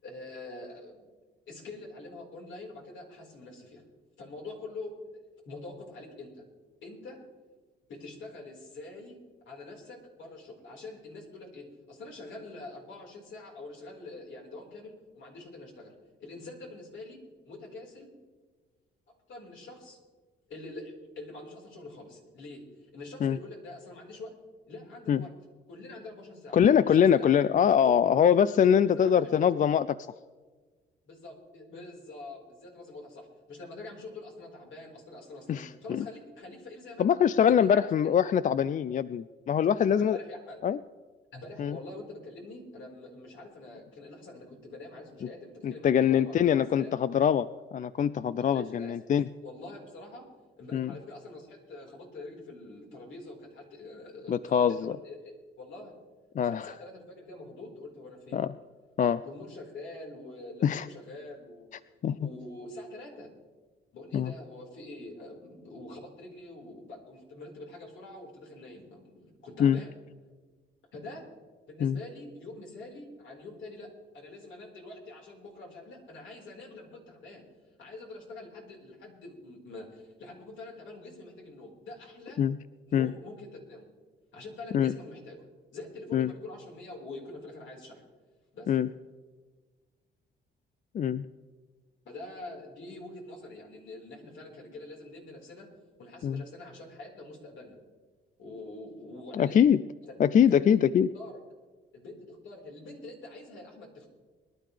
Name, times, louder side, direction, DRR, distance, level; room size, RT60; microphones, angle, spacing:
voice 1, 0.0-1.1 1.5-3.8 4.2-6.4 6.8-7.2 7.9-9.2 9.5-15.9 16.2-18.1 19.1-20.0 20.5-24.3 24.7-25.3 25.7-26.6 26.8-28.1 28.9-29.5 31.0-37.1 37.5-37.9 39.7-40.6 41.3-46.9 48.4-49.0 49.4-50.3 50.6-55.9 56.4-58.4 59.2-61.9 62.2-63.3 63.9-69.9 70.9-71.2 71.7-77.5 77.8-82.4 82.9-83.9 84.3-85.4 85.7-88.0 88.5-88.8 92.0-95.7 96.0-97.8 98.4-99.7 100.1-100.2 100.5-100.8 101.1-101.4 101.9-104.1, left 2 dB, 70° left, -1 dB, 4.5 m, -45 dB
voice 2, 26.5-29.9 35.5-36.1 37.0-40.2 40.6-40.8 41.6-41.8 45.6-49.3 50.7-50.9 54.3-54.9 56.4-56.7 58.3-58.5 59.0-59.2 60.6-60.9 62.0-62.2 64.1-64.3 69.6-69.8 71.8-72.0 82.4-82.6 82.9-83.1 84.7-84.9 86.1-86.3 88.7-88.9 90.9-91.3 96.2-96.4 99.3-99.9 100.2-101.1, left 8 dB, 40° left, 15 dB, 0.4 m, -23 dB
22.5 x 11.5 x 3.3 m, 1.4 s
cardioid pair, 90°, 20 cm